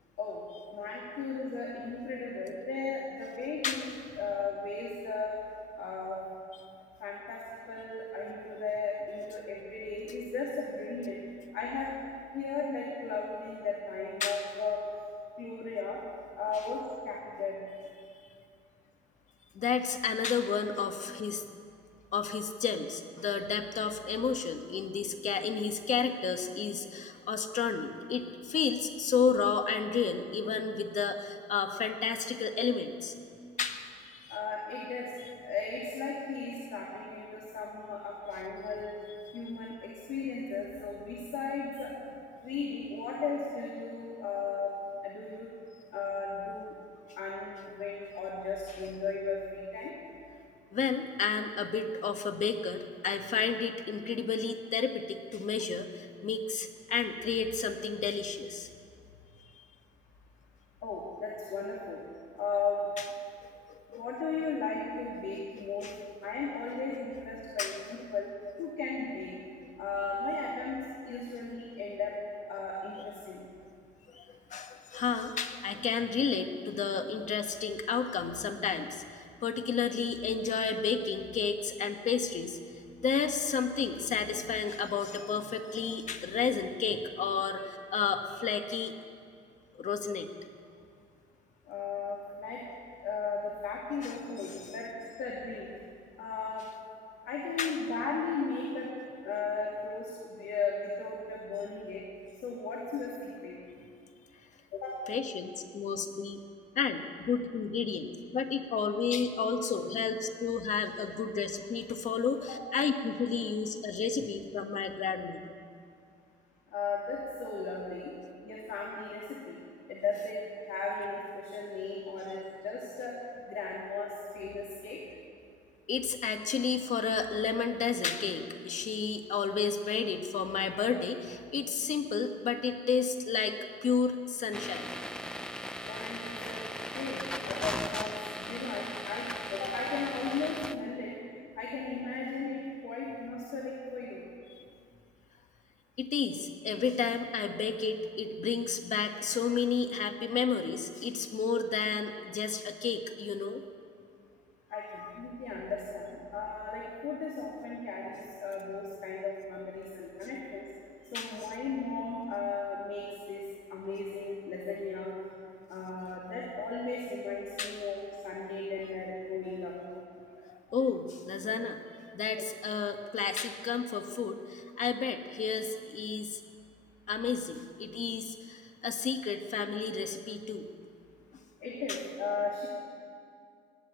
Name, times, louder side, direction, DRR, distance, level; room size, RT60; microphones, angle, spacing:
voice 1, 0.7-5.4 5.8-6.2 7.0-11.2 11.5-11.9 12.3-14.8 15.4-16.0 16.4-17.6 34.3-35.1 35.4-38.9 39.3-41.9 42.4-44.7 45.0-45.5 45.9-46.7 47.2-49.9 60.8-62.0 62.4-62.8 63.9-65.9 66.2-68.3 68.6-69.3 69.8-70.8 71.0-72.2 72.4-73.4 87.6-87.7 91.7-92.6 93.0-94.9 95.2-95.7 96.2-96.6 97.2-98.9 99.2-102.0 102.4-103.6 104.7-105.0 116.7-118.1 118.4-119.6 119.9-123.2 123.5-125.0 135.8-136.6 136.9-141.1 141.6-144.2 154.7-160.7 161.1-165.1 165.7-169.8 181.6-182.7, left 4 dB, 80° left, -3 dB, 2.5 m, -36 dB
voice 2, 19.5-21.4 22.1-33.1 33.6-34.4 50.7-58.7 59.6-59.7 63.0-63.1 63.7-64.0 65.8-66.0 67.6-67.8 74.1-88.9 89.8-90.3 94.0-94.7 97.6-97.8 105.1-106.4 106.7-115.4 125.9-134.9 146.0-153.6 155.0-155.1 161.1-161.5 167.6-167.8 170.4-171.8 172.1-176.4 177.1-180.7 181.9-182.0, left 6 dB, 45° left, 7 dB, 1.2 m, -32 dB
sound 1, 134.5-140.7, left 1 dB, 5° left, 0.6 m, -39 dB
19.0 x 7.8 x 8.8 m, 2.3 s
cardioid pair, 110°, 17 cm